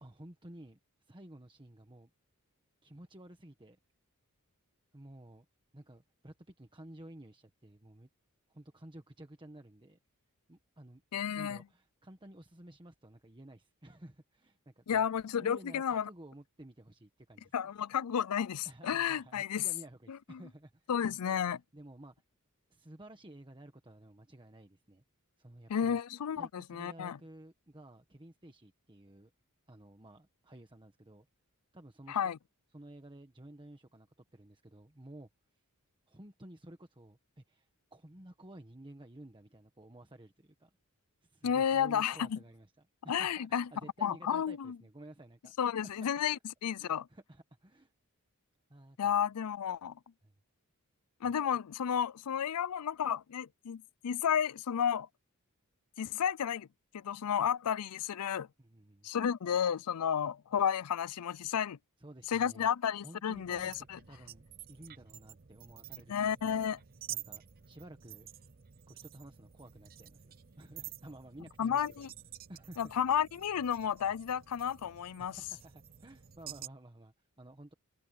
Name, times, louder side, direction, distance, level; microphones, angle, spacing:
voice 1, 0.0-2.1 2.8-3.8 4.9-5.4 5.7-8.1 8.5-10.0 10.5-11.0 11.3-15.1 15.4-17.7 18.6-20.9 21.2-22.1 22.7-25.0 25.4-26.0 26.3-29.3 29.7-31.3 31.7-32.3 32.7-34.1 34.3-35.3 36.1-40.7 41.2-42.7 43.0-45.5 45.8-46.4 46.8-47.9 48.7-49.1 50.2-50.3 51.2-51.4 58.6-59.1 62.0-62.7 63.0-66.6 67.1-68.3 68.9-72.1 72.5-72.9 75.2-77.7, right 1 dB, 20° right, 1.4 m, -53 dB
voice 2, 11.1-11.6 14.9-16.1 17.5-19.6 20.1-20.4 20.9-21.6 25.7-27.2 32.1-32.4 41.4-42.4 43.1-43.7 44.0-44.8 45.6-47.0 49.0-49.9 51.2-55.1 56.0-56.7 56.9-58.5 59.0-61.8 62.3-64.0 66.1-66.8 71.6-72.1 72.8-75.3, left 8 dB, 85° left, 0.5 m, -32 dB
sound 1, 63.3-76.7, right 11 dB, 40° right, 0.6 m, -50 dB
head